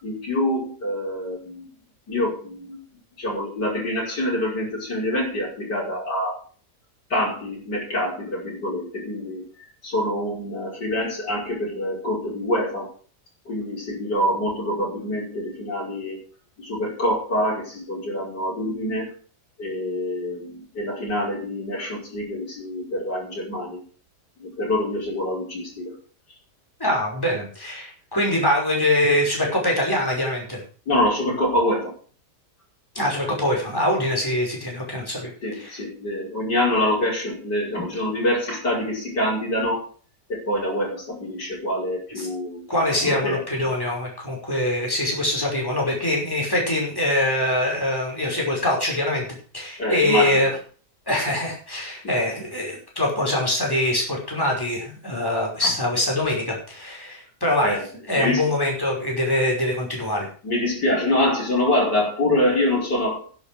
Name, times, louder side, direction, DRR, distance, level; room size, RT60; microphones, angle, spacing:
voice 1, 0.0-1.7 2.1-2.8 3.2-6.4 7.1-9.5 9.8-12.9 13.5-16.2 16.6-19.1 19.6-23.8 24.4-26.0 30.9-31.9 35.4-39.9 40.3-42.6 43.0-43.4 49.8-50.5 55.6-55.7 57.6-57.9 58.2-58.5 60.4-63.3, left 1 dB, 80° left, -2 dB, 6.2 m, -25 dB
voice 2, 26.8-30.6 32.9-35.3 35.6-35.8 42.2-42.3 42.7-49.2 49.5-50.5 51.1-57.8 58.1-60.3, left 1 dB, 10° left, -2 dB, 5.5 m, -23 dB
11.0 x 10.5 x 6.3 m, 0.42 s
omnidirectional pair, 1.8 m